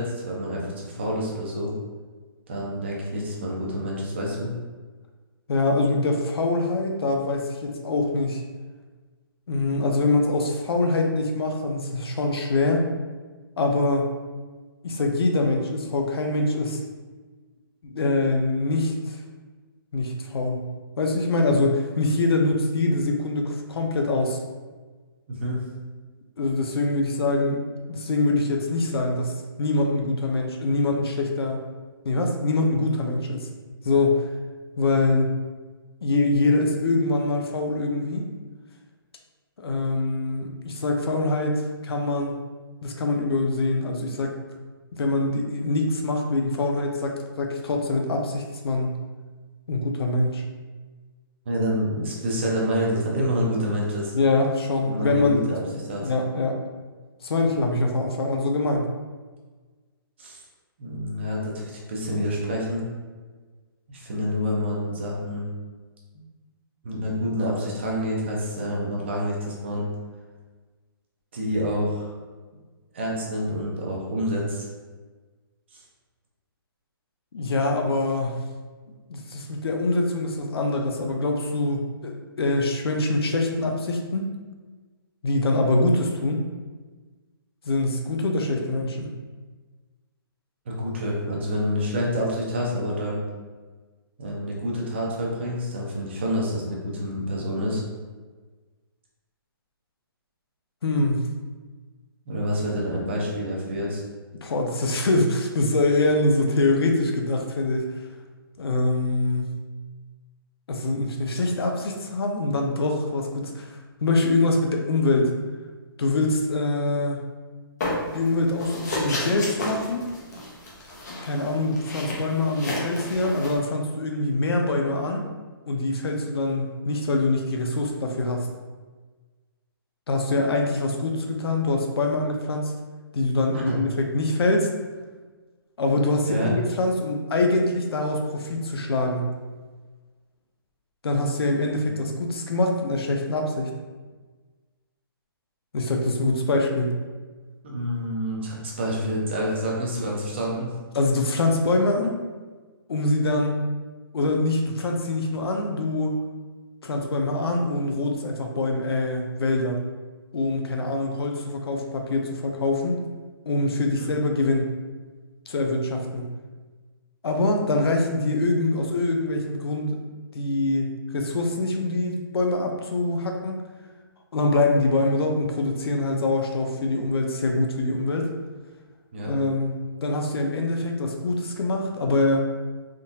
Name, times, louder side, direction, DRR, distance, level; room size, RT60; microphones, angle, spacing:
voice 1, 0.0-1.7 2.5-4.5 25.3-25.6 51.5-54.1 54.9-56.0 60.2-60.4 60.8-62.8 63.9-65.5 66.8-69.9 71.3-72.1 72.9-74.7 75.7-75.8 90.7-93.2 94.2-97.8 102.3-104.0 133.7-133.8 136.3-136.5 141.7-142.0 147.6-150.7 164.0-164.1 179.1-179.3, equal, 30° right, -3 dB, 0.6 m, -28 dB
voice 2, 5.5-8.4 9.5-12.8 13.6-14.1 14.8-16.8 17.8-19.2 19.9-20.7 21.0-24.4 26.4-27.6 27.9-29.3 29.6-31.6 32.0-33.5 33.8-34.2 34.8-35.3 36.0-38.3 39.6-42.4 42.8-44.3 44.9-49.0 49.7-50.4 54.1-55.4 56.0-56.6 57.2-58.9 77.3-78.4 79.1-84.3 85.2-86.4 87.7-89.1 100.8-101.2 104.4-107.9 108.6-109.6 110.7-113.7 114.0-115.3 116.0-117.2 118.1-120.0 121.1-125.3 125.7-128.5 130.1-132.7 133.1-134.7 135.8-139.3 141.0-143.7 145.7-147.0 150.9-152.1 152.9-153.6 154.1-156.1 156.8-159.8 160.3-163.0 163.5-164.7 165.5-166.3 167.2-170.0 170.3-173.6 174.3-178.3 179.2-179.7 180.0-182.4, left 2 dB, 90° left, 3 dB, 0.6 m, -24 dB
sound 1, 117.8-118.3 118.6-123.5, left 1 dB, 45° left, 0.9 m, -32 dB
3.6 x 2.3 x 2.7 m, 1.4 s
hypercardioid pair, 180°, 13 cm